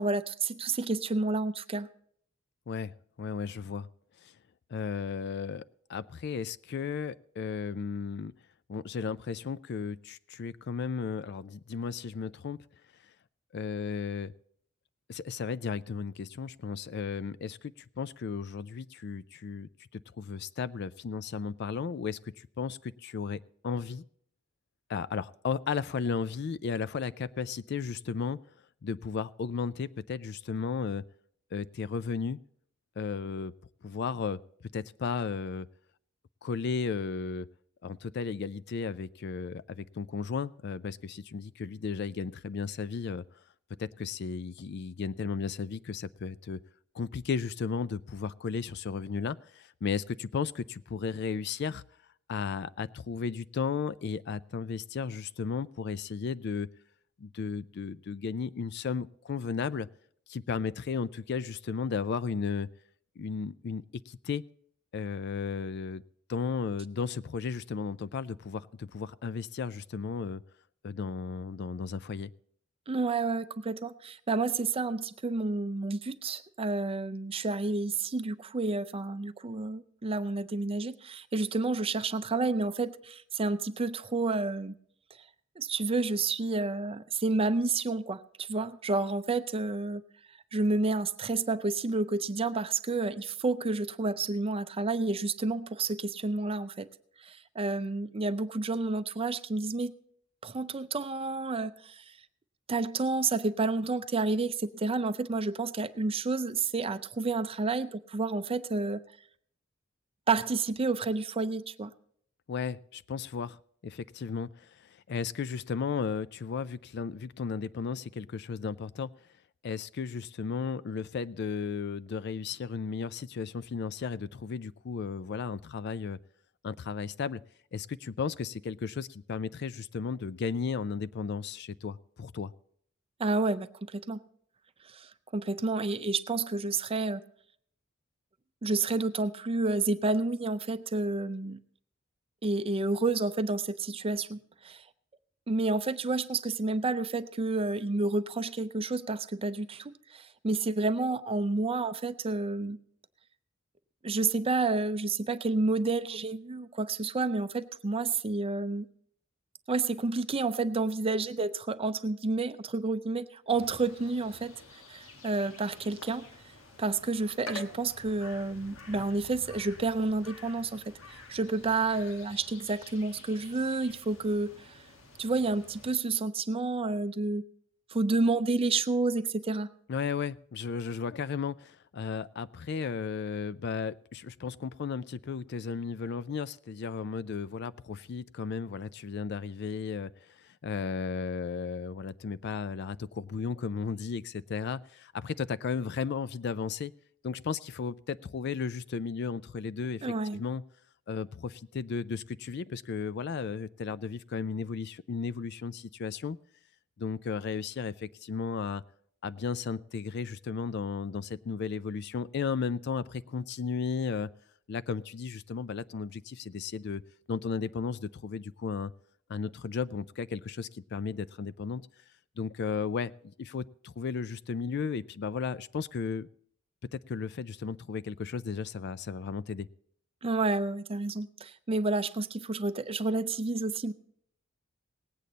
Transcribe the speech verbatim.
Voilà, toutes ces tous ces questionnements-là, en tout cas. Ouais, ouais, ouais, je vois. Heu, après est-ce que, hem, bon, j'ai l'impression que tu tu es quand même, heu, alors dis dis-moi si je me trompe, heu, ça ça va être directement une question, je pense. Hem, est-ce que tu penses qu'aujourd'hui tu tu tu te trouves stable financièrement parlant? Ou est-ce que tu penses que tu aurais envie ah, alors, en à la fois l'envie et à la fois la capacité justement de pouvoir augmenter peut-être justement, heu heu, tes revenus, heu, pour pouvoir, heu, peut-être pas, heu, coller, heu, en totale égalité avec, heu, avec ton conjoint? Heu, parce que si tu me dis que lui déjà il gagne très bien sa vie, heu, peut-être que c'est il il gagne tellement bien sa vie que ça peut être, heu, compliqué justement de pouvoir coller sur ce revenu-là. Mais est-ce que tu penses que tu pourrais réussir à à trouver du temps et à t'investir justement pour essayer de de de de gagner une somme convenable qui permettrait en tout cas justement d'avoir une, une une équité, heu, dans, heu, dans ce projet justement dont on parle, de pouvoir de pouvoir investir justement, heu heu, dans dans dans un foyer? Ouais, ouais, ouais, complètement. Bah, moi, c'est ça un petit peu mon mon but. Hem, je suis arrivée ici du coup et heu, enfin, du coup, heu, là où on a déménagé et justement je cherche un travail mais en fait, c'est un petit peu trop, heu, si tu veux, je suis, heu, c'est ma mission quoi, tu vois? Genre en fait, heu, je me mets un stress pas possible au quotidien parce que, heu, il faut que je trouve absolument un travail et justement pour ce questionnement-là, en fait. Hem, il y a beaucoup de gens de mon entourage qui me disent: «Mais prends ton temps, heu, tu as le temps, ça fait pas longtemps que tu es arrivée et cetera». Mais en fait, moi, je pense qu'il y a une chose, c'est à trouver un travail pour pouvoir en fait, heu participer aux frais du foyer, tu vois? Ouais, je pense voir, effectivement. Est-ce que justement, heu, tu vois, vu que l'in vu que ton indépendance est quelque chose d'important, est-ce que justement le fait de de réussir une meilleure situation financière et de trouver du coup, heu, voilà un travail, heu, un travail stable, est-ce que tu penses que c'est quelque chose qui te permettrait justement de gagner en indépendance chez toi, pour toi? Ah ouais, bah, complètement. Complètement et et je pense que je serais, heu je serais d'autant plus, heu, épanouie en fait, hem et et heureuse en fait dans cette situation. Mais en fait, tu vois, je pense que c'est même pas le fait que, heu, il me reproche quelque chose parce que pas du tout. Mais c'est vraiment en moi en fait, hem je sais pas, heu, je sais pas quel modèle j'ai eu ou quoi que ce soit, mais en fait pour moi c'est, hem, ouais, c'est compliqué en fait d'envisager d'être entre guillemets entre gros guillemets «entretenue» en fait, heu, par quelqu'un. Parce que je fais je pense que, hem, bah, en effet c je perds mon indépendance en fait. Je peux pas, heu, acheter exactement ce que je veux, il faut que tu vois, il y a un petit peu ce sentiment, heu, de faut demander les choses et cetera. Ouais, ouais, je je je vois carrément. Heu, après, heu, bah, je je pense comprendre un petit peu où tes amis veulent en venir. C'est-à-dire en mode, heu, voilà, profite quand même, voilà, tu viens d'arriver, heu heu, voilà, te mets pas la rate au courbouillon comme on dit et cetera. Après toi, tu as quand même vraiment envie d'avancer. Donc je pense qu'il faut peut-être trouver le juste milieu entre les deux Ouais. effectivement, heu, profiter de de ce que tu vis parce que voilà, heu, tu as l'air de vivre quand même une évolition une évolution de situation. Donc heu, réussir effectivement à à bien s'intégrer justement dans dans cette nouvelle évolution et en même temps après continuer, heu, là comme tu dis justement, bah, là ton objectif c'est d'essayer de dans ton indépendance de trouver du coup un un autre job ou en tout cas quelque chose qui te permet d'être indépendante. Donc heu, ouais, il faut trouver le juste milieu et puis, bah, voilà, je pense que peut-être que le fait justement de trouver quelque chose déjà ça va ça va vraiment t'aider. Ouais, ouais, ouais, tu as raison. Mais voilà, je pense qu'il faut que je reta je relativise aussi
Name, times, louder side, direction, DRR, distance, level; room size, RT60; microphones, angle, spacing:
voice 1, 0.0-1.9 72.9-84.7 85.6-90.0 90.5-96.9 97.2-99.9 100.4-102.1 102.7-109.0 110.3-111.9 133.2-134.2 134.8-137.2 138.6-141.6 142.4-144.8 145.5-152.8 154.0-158.9 159.7-164.5 164.9-166.2 166.8-174.8 175.2-177.4 177.9-179.7 200.0-200.4 230.2-233.9, right 3 dB, 30° right, 12 dB, 0.5 m, -30 dB
voice 2, 3.2-3.9 4.2-4.3 4.7-5.6 5.9-8.3 8.7-12.6 13.5-14.3 15.1-24.0 24.9-28.4 28.8-31.0 31.5-32.4 33.0-33.5 33.8-34.4 34.7-35.7 36.4-37.5 37.8-43.2 43.8-46.6 46.9-51.8 52.3-56.7 57.2-59.9 60.3-62.7 63.2-64.4 64.9-66.0 66.3-70.4 70.8-72.3 112.5-113.6 113.8-119.1 119.6-126.2 126.6-127.4 127.7-132.5 179.9-190.1 190.4-196.9 197.2-200.6 201.1-206.4 207.0-208.8 209.2-214.3 214.7-217.0 217.3-218.9 219.3-221.8 222.4-226.3 226.9-229.7, left 5 dB, 55° left, 17 dB, 0.4 m, -34 dB
sound 1, 163.5-175.9, left 3 dB, 90° left, 1.5 m, -49 dB
18.5 x 8.5 x 4.0 m, 0.63 s
head